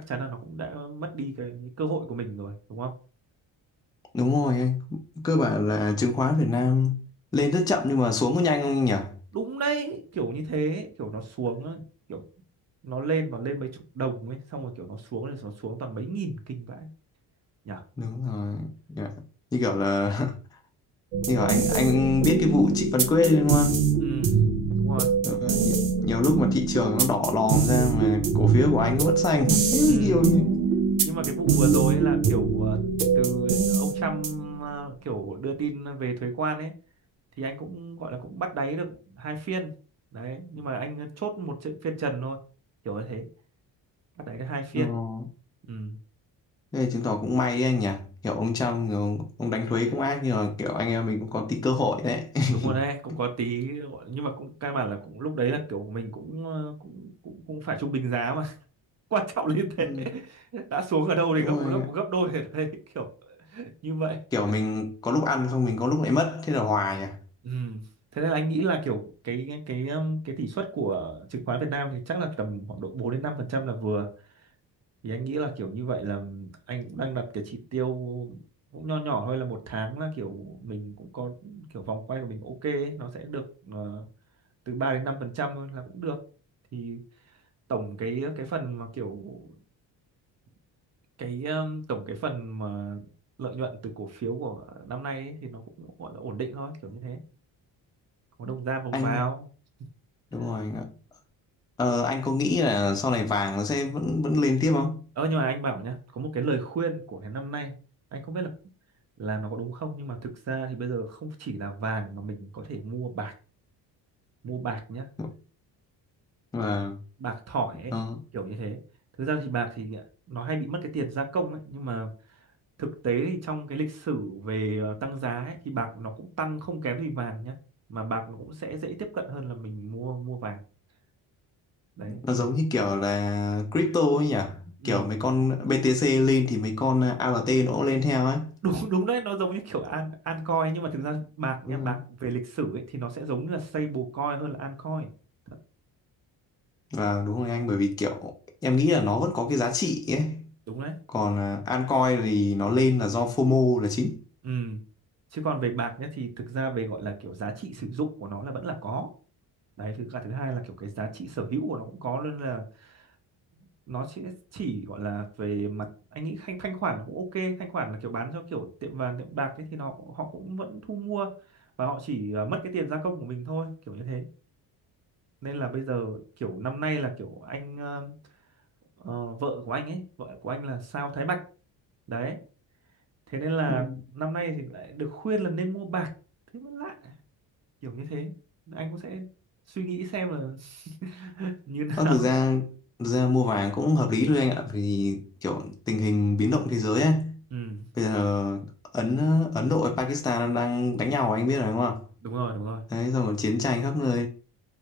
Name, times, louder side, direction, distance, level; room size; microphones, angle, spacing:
voice 1, 0.0-2.9 9.3-11.8 12.1-12.2 12.8-16.9 17.7-17.8 24.0-24.3 24.7-25.1 29.8-30.3 31.0-32.8 33.1-36.7 37.4-39.7 40.1-42.4 42.8-43.3 44.2-44.9 45.7-46.0 52.5-58.6 59.1-64.2 64.5-64.6 67.4-67.8 68.1-74.1 75.0-78.4 78.7-84.1 84.7-86.2 86.7-87.0 87.7-89.5 91.2-93.1 93.4-97.2 98.4-99.5 100.4-100.5 105.2-107.7 108.1-108.5 109.2-113.3 114.4-115.1 117.2-117.9 118.3-118.8 119.2-122.1 122.8-127.6 127.9-130.6 132.0-132.4 134.8-135.1 138.6-145.1 150.7-151.0 154.4-154.8 155.3-159.1 159.8-163.1 163.6-171.3 171.8-174.3 175.4-178.2 179.0-181.4 182.1-182.4 183.3-183.9 184.1-186.1 186.5-187.1 187.8-188.3 188.7-189.3 189.7-192.3 197.5-197.9 202.2-202.8, right 4 dB, 35° right, 0.6 m, -31 dB
voice 2, 4.1-7.0 7.3-9.2 18.0-19.2 19.5-20.3 21.3-23.8 25.2-30.7 44.8-45.2 46.7-52.7 53.1-53.2 59.8-60.0 61.4-61.9 64.3-67.2 98.5-98.6 98.9-99.2 100.3-100.9 101.8-105.0 115.2-115.3 116.5-117.0 117.9-118.2 132.1-134.6 134.8-138.5 141.7-142.0 146.9-148.3 148.6-150.5 151.1-154.2 183.7-183.8 192.0-192.7 193.0-197.4 197.9-202.0 202.9-204.3, left 3 dB, 10° left, 0.3 m, -25 dB
sound 1, 21.1-34.6, right 5 dB, 90° right, 0.6 m, -24 dB
2.2 x 2.1 x 2.8 m
supercardioid pair, 65°, 47 cm